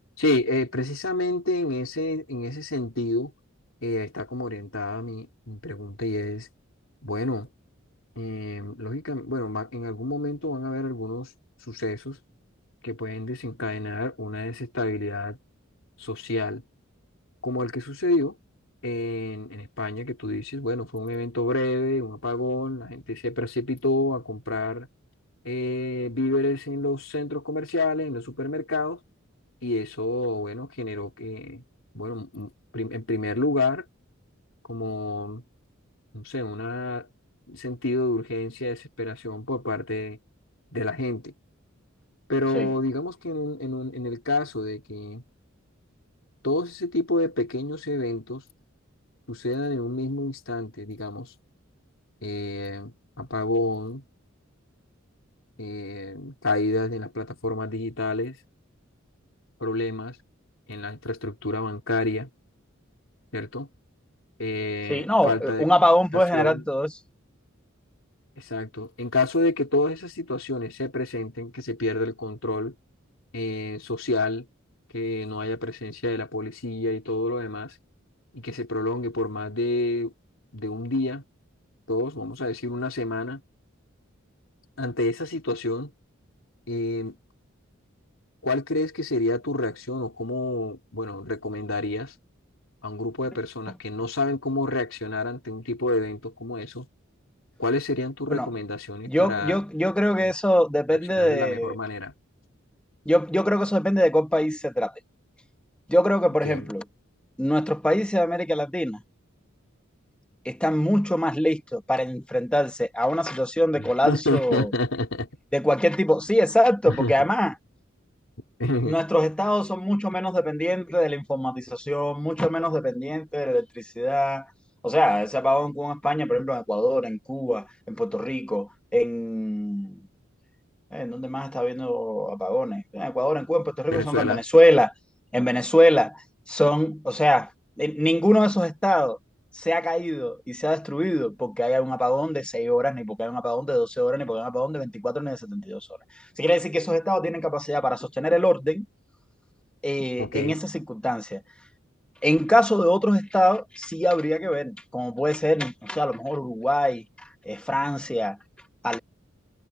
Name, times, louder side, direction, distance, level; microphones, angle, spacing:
voice 1, 0.2-3.3 3.8-6.5 7.0-7.5 8.2-11.3 11.7-12.2 12.8-15.4 16.0-16.6 17.4-18.4 18.8-24.9 25.4-29.0 29.6-31.6 31.9-33.8 34.7-35.4 36.1-37.1 37.5-40.2 40.7-41.3 42.3-45.2 46.4-48.4 49.3-51.3 52.2-54.0 55.6-58.4 59.6-60.2 60.7-62.3 63.3-63.7 64.4-65.7 66.1-66.6 68.4-72.7 73.3-74.5 74.9-77.7 78.3-80.1 80.5-81.2 81.9-83.4 84.8-85.9 86.7-87.2 88.4-92.1 92.8-96.9 97.6-99.6 100.9-102.1 106.4-106.7 113.7-115.3 116.9-117.2 118.6-119.0 133.9-134.4 150.2-150.6, left 2 dB, 75° left, 3.9 m, -28 dB
voice 2, 64.9-66.9 98.3-98.5 99.1-101.7 103.0-104.9 105.9-106.8 107.4-109.0 110.4-114.7 115.5-117.5 118.8-124.4 124.8-129.9 130.9-134.9 135.3-137.5 137.8-139.2 139.5-145.8 146.4-148.8 149.8-151.4 152.2-157.0 157.4-158.4 158.8-159.0, equal, 5° left, 1.6 m, -23 dB
head